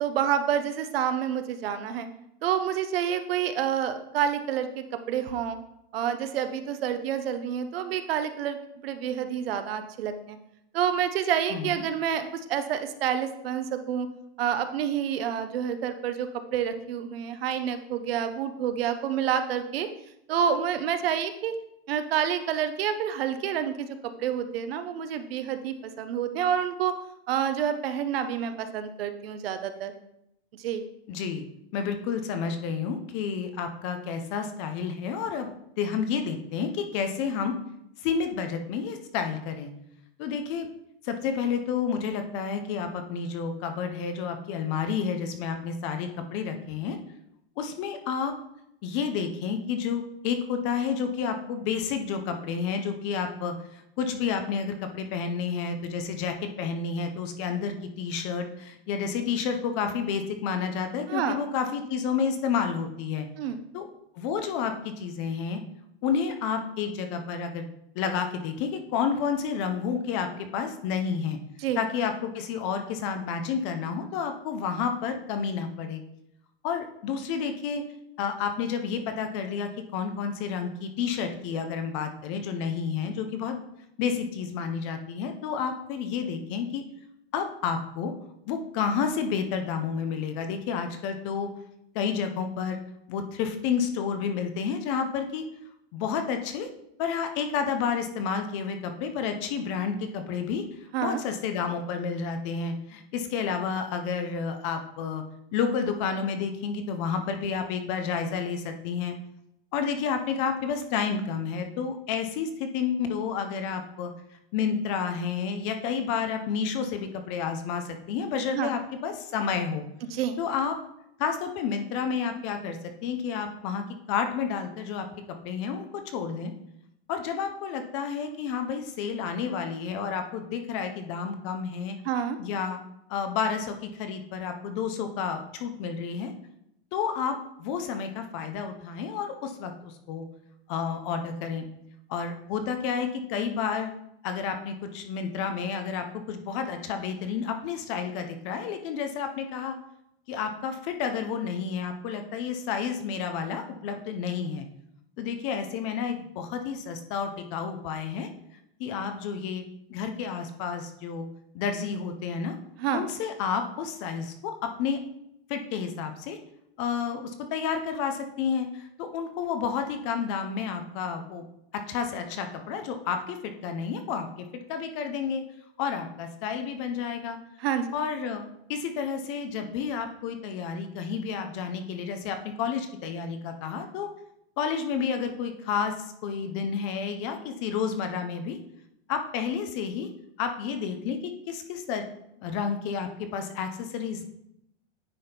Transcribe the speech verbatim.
तो वहाँ पर जैसे शाम में मुझे जाना है, तो मुझे चाहिए कोई अ, काले कलर के कपड़े हों। अ, जैसे अभी तो सर्दियाँ चल रही हैं, तो अभी काले कलर के कपड़े बेहद ही ज़्यादा अच्छे लगते हैं। तो मुझे चाहिए हुँ, कि हुँ। अगर मैं कुछ ऐसा स्टाइलिश बन सकूँ, अ, अपने ही अ, जो है घर पर जो कपड़े रखे हुए हैं, हाई नेक हो गया, बूट हो गया, को मिला कर के, तो मैं मैं चाहिए कि अ, काले कलर के या फिर हल्के रंग के जो कपड़े होते हैं ना, वो मुझे बेहद ही पसंद होते हैं और उनको अ, जो है पहनना भी मैं पसंद करती हूँ ज़्यादातर। जी। जी, मैं बिल्कुल समझ गई हूँ कि आपका कैसा स्टाइल है और अब दे हम ये देखते हैं कि कैसे हम सीमित बजट में ये स्टाइल करें। तो देखिए, सबसे पहले तो मुझे लगता है कि आप अपनी जो कबर्ड है, जो आपकी अलमारी है जिसमें आपने सारे कपड़े रखे हैं, उसमें आप ये देखें कि जो एक होता है जो कि आपको बेसिक जो कपड़े हैं, जो कि आप कुछ भी आपने अगर कपड़े पहनने हैं, तो जैसे जैकेट पहननी है, तो उसके अंदर की टी-शर्ट या जैसे टी-शर्ट को काफ़ी बेसिक माना जाता है क्योंकि हाँ। वो काफ़ी चीज़ों में इस्तेमाल होती है। हुँ। तो वो जो आपकी चीज़ें हैं, उन्हें आप एक जगह पर अगर लगा के देखें कि कौन-कौन से रंगों के आपके पास नहीं हैं, जी। ताकि आपको किसी और के साथ मैचिंग करना हो, तो आपको वहाँ पर कमी ना पड़े। और दूसरी देखिए अ, आपने जब ये पता कर लिया कि कौन-कौन से रंग की टी-शर्ट की अगर हम बात करें जो नहीं है, जो कि बहुत बेसिक चीज़ मानी जाती है, तो आप फिर ये देखें कि अब आपको वो कहाँ से बेहतर दामों में मिलेगा। देखिए आजकल तो कई जगहों पर वो थ्रिफ्टिंग स्टोर भी मिलते हैं जहाँ पर कि बहुत अच्छे पर हाँ, एक आधा बार इस्तेमाल किए हुए कपड़े पर अच्छी ब्रांड के कपड़े भी बहुत हाँ। सस्ते दामों पर मिल जाते हैं। इसके अलावा अगर आप लोकल दुकानों में देखेंगी तो वहाँ पर भी आप एक बार जायज़ा ले सकती हैं। और देखिए आपने कहा आपके पास टाइम कम है, तो ऐसी स्थिति में तो अगर आप मिंत्रा हैं या कई बार आप मीशो से भी कपड़े आज़मा सकती हैं, बशर्ते हाँ। आपके पास समय हो। जी। तो आप ख़ास तौर पे मिंत्रा में आप क्या कर सकती हैं कि आप वहाँ की कार्ट में डालकर जो आपके कपड़े हैं, उनको छोड़ दें। और जब आपको लगता है कि हाँ भाई सेल आने वाली है और आपको दिख रहा है कि दाम कम है हाँ। या अ, बारह सौ की खरीद पर आपको दो सौ का छूट मिल रही है, तो आप वो समय का फ़ायदा उठाएँ और उस वक़्त उसको अ, ऑर्डर करें। और होता क्या है कि कई बार अगर आपने कुछ मिंत्रा में अगर आपको कुछ बहुत अच्छा बेहतरीन अपने स्टाइल का दिख रहा है, लेकिन जैसे आपने कहा कि आपका फिट अगर वो नहीं है, आपको लगता है ये साइज़ मेरा वाला उपलब्ध नहीं है। तो देखिए ऐसे में ना एक बहुत ही सस्ता और टिकाऊ उपाय है कि आप जो ये घर के आस-पास जो दर्ज़ी होते हैं ना, हाँ। उनसे आप उस साइज़ को अपने फिट के हिसाब से अ, उसको तैयार करवा सकती हैं। तो उनको वो बहुत ही कम दाम में आपका वो अच्छा से अच्छा कपड़ा जो आपके फिट का नहीं है, वो आपके फिट का भी कर देंगे और आपका स्टाइल भी बन जाएगा। हाँ जी। और इसी तरह से जब भी आप कोई तैयारी कहीं भी आप जाने के लिए जैसे आपने कॉलेज की तैयारी का कहा, तो कॉलेज में भी अगर कोई ख़ास कोई दिन है या किसी रोज़मर्रा में भी, आप पहले से ही आप ये देख लें कि किस-किस तर रंग के आपके पास एक्सेसरीज़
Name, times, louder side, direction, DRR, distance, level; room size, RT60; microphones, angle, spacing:
voice 1, 0.0-2.1 2.4-5.6 5.9-8.6 8.8-10.4 10.7-14.1 14.4-19.9 20.3-21.6 21.9-26.9 27.3-29.9 30.5-30.8 61.1-61.4 63.4-63.6 71.6-71.8 100.9-101.2 118.5-118.7 120.1-120.4 132.0-132.4 162.8-163.1 177.6-177.8, right 9 dB, 65° right, 9 dB, 0.8 m, -28 dB
voice 2, 11.5-11.9 31.1-31.5 31.7-35.5 35.8-37.5 38.0-39.7 40.2-40.7 41.0-47.0 47.6-48.3 48.8-63.3 63.7-63.8 64.1-65.6 66.0-67.7 68.0-71.4 71.7-76.0 76.6-77.8 78.2-83.6 84.0-86.8 87.3-88.1 88.5-91.5 91.9-92.8 93.1-95.4 95.9-96.7 97.0-105.2 105.5-109.2 109.7-114.1 114.5-119.9 120.4-120.8 121.2-126.5 127.1-132.0 132.4-132.8 133.1-136.3 136.9-140.3 140.7-141.7 142.1-143.9 144.2-149.8 150.3-154.6 155.2-158.3 158.8-161.3 161.5-162.5 162.9-165.0 165.5-166.4 166.8-171.4 171.7-175.4 175.8-177.4 177.9-178.4 178.7-184.1 184.6-188.6 189.1-190.1 190.4-192.0 192.4-194.3, left 6 dB, 30° left, 7 dB, 0.5 m, -30 dB
9.5 x 4.2 x 3.4 m, 0.79 s
supercardioid pair, 155°, 32 cm